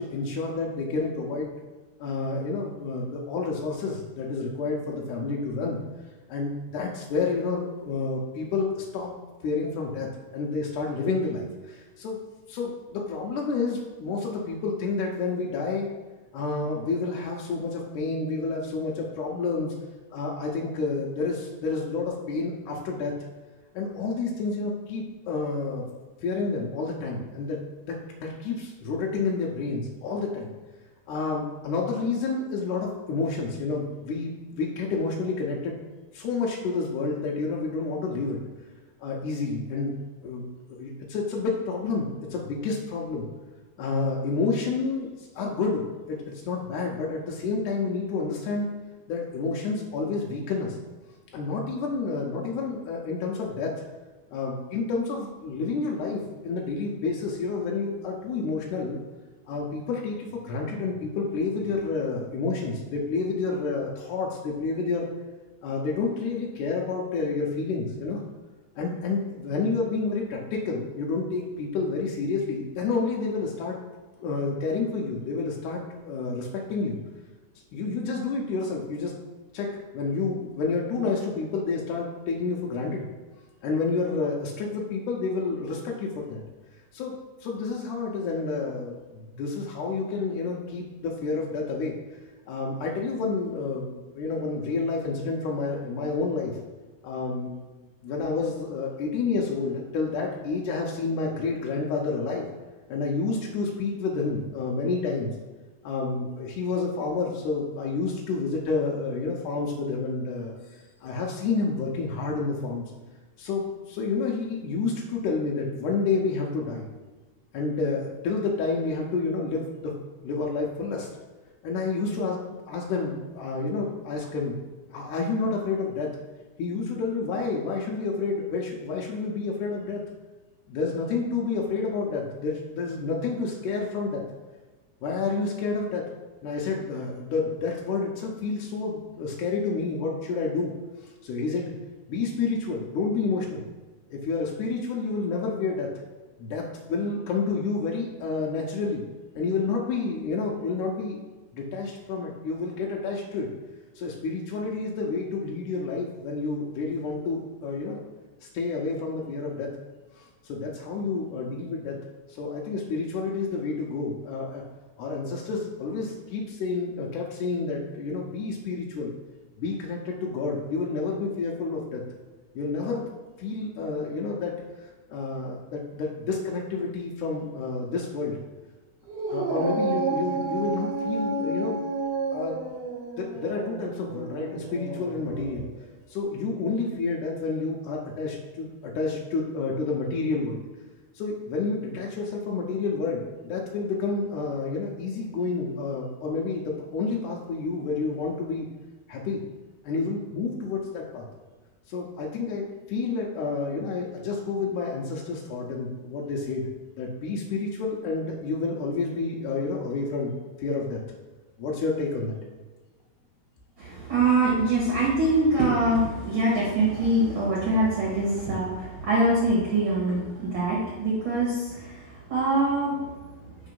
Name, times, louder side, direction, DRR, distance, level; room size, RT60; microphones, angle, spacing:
voice 1, 0.0-1.6 2.0-5.8 6.3-9.1 9.4-12.2 12.5-15.9 16.3-19.7 20.1-23.1 23.8-25.8 26.2-27.6 27.8-28.0 28.2-30.5 31.1-35.8 36.1-38.4 39.0-39.9 40.2-40.4 40.7-43.3 43.8-45.8 46.1-48.7 49.1-50.8 51.3-53.8 54.3-59.0 59.5-65.1 65.6-68.2 68.8-73.8 74.2-77.0 77.7-79.1 79.5-83.1 83.6-86.4 86.9-92.0 92.5-93.9 94.2-96.5 97.0-97.5 98.0-102.5 102.9-105.3 105.8-110.6 111.0-112.8 113.4-116.9 117.5-119.9 120.2-121.1 121.6-122.4 122.7-124.6 124.9-126.1 126.6-130.0 130.7-134.2 135.0-136.0 136.4-140.7 141.2-141.7 142.1-143.6 144.1-145.9 146.4-149.0 149.3-151.2 151.5-153.5 154.0-158.0 158.5-159.7 160.2-162.0 162.4-164.6 165.0-169.1 169.6-172.0 172.6-173.0 173.4-174.5 174.8-178.4 179.3-181.8 182.3-182.6 183.2-185.7 186.1-190.6 191.2-198.7 199.1-199.4 199.8-201.3 201.9-206.7 207.0-210.3 210.6-211.0 211.6-212.3, left 4 dB, 85° left, -2 dB, 2.2 m, -29 dB
Dog, 179.1-185.7, right 3 dB, 90° right, 2.4 m, -31 dB
voice 2, 213.8-223.0, right 2 dB, 55° right, -6 dB, 1.6 m, -24 dB
5.0 x 3.6 x 5.4 m, 1.3 s
omnidirectional pair, 3.6 m